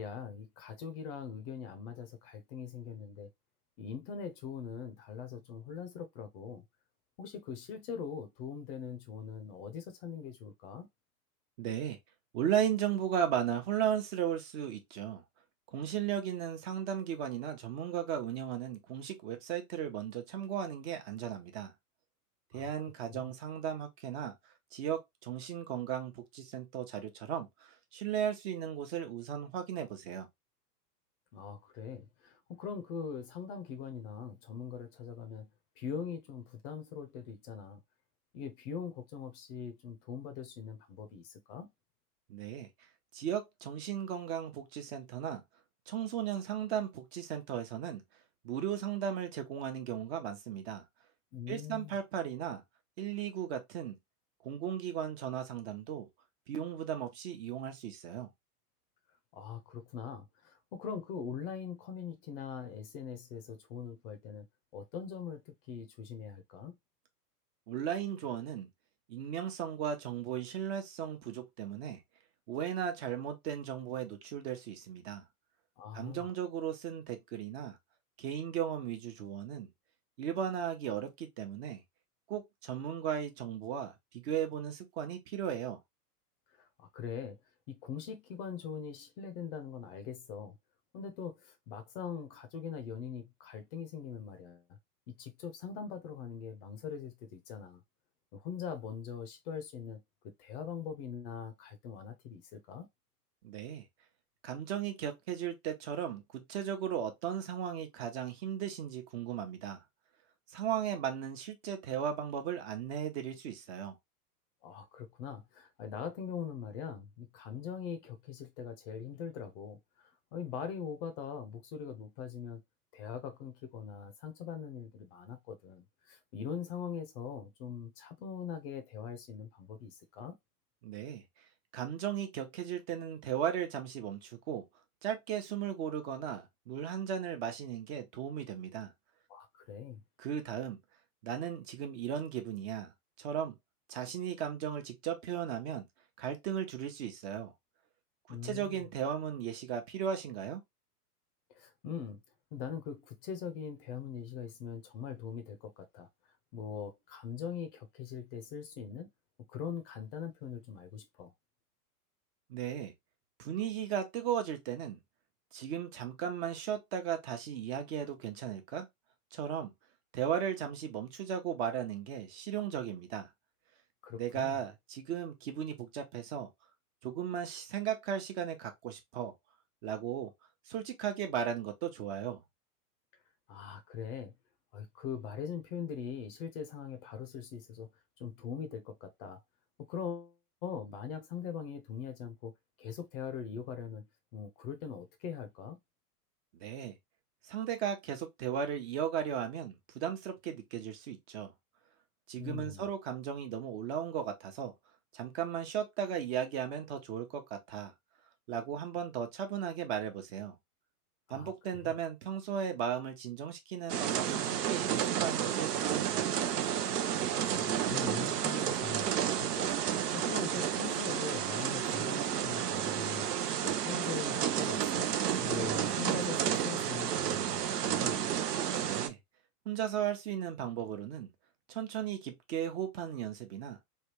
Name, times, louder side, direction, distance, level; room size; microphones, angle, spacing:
voice 1, 0.0-3.3 3.8-6.6 7.2-10.9 22.5-22.7 23.1-23.3 31.3-35.5 35.8-37.8 38.3-41.7 51.3-51.9 59.3-64.4 64.7-66.8 75.8-76.2 86.6-87.4 87.7-90.6 90.9-94.6 95.1-97.8 98.3-102.9 114.6-122.6 122.9-130.4 139.3-140.0 148.3-148.8 151.5-152.2 152.5-156.1 156.5-159.1 159.5-161.3 174.0-174.6 183.5-184.3 184.7-187.9 188.2-189.4 189.8-190.3 190.6-192.5 192.8-194.0 194.3-195.8 202.4-202.9 211.3-211.5 211.8-211.9 217.1-225.1 225.4-228.2, left 7 dB, 35° left, 0.5 m, -42 dB
voice 2, 11.6-12.0 12.3-15.2 15.7-21.7 22.5-24.3 24.7-30.3 42.3-42.7 43.1-45.4 45.9-48.0 48.4-50.8 51.5-52.6 53.0-54.0 54.4-56.1 56.5-58.3 67.7-68.7 69.1-72.0 72.5-75.2 75.9-77.8 78.2-79.7 80.2-81.8 82.3-85.8 103.4-103.8 104.4-109.8 110.5-113.9 130.8-131.2 131.7-134.6 135.0-138.9 140.2-140.8 141.2-142.9 143.2-143.5 143.9-145.8 146.2-147.5 148.3-150.6 162.5-162.9 163.4-165.0 165.5-168.9 169.3-169.7 170.1-173.3 174.1-176.5 177.0-179.3 179.8-180.3 180.7-182.4 196.6-196.9 197.5-201.5 202.3-204.7 205.1-207.9 208.5-210.6 211.3-216.3 228.8-229.2 229.7-231.3 231.7-233.8, right 9 dB, 40° right, 0.8 m, -36 dB
sound 1, 213.9-229.1, right 9 dB, 75° right, 0.7 m, -31 dB
3.3 x 2.3 x 2.9 m
hypercardioid pair, 115°, 47 cm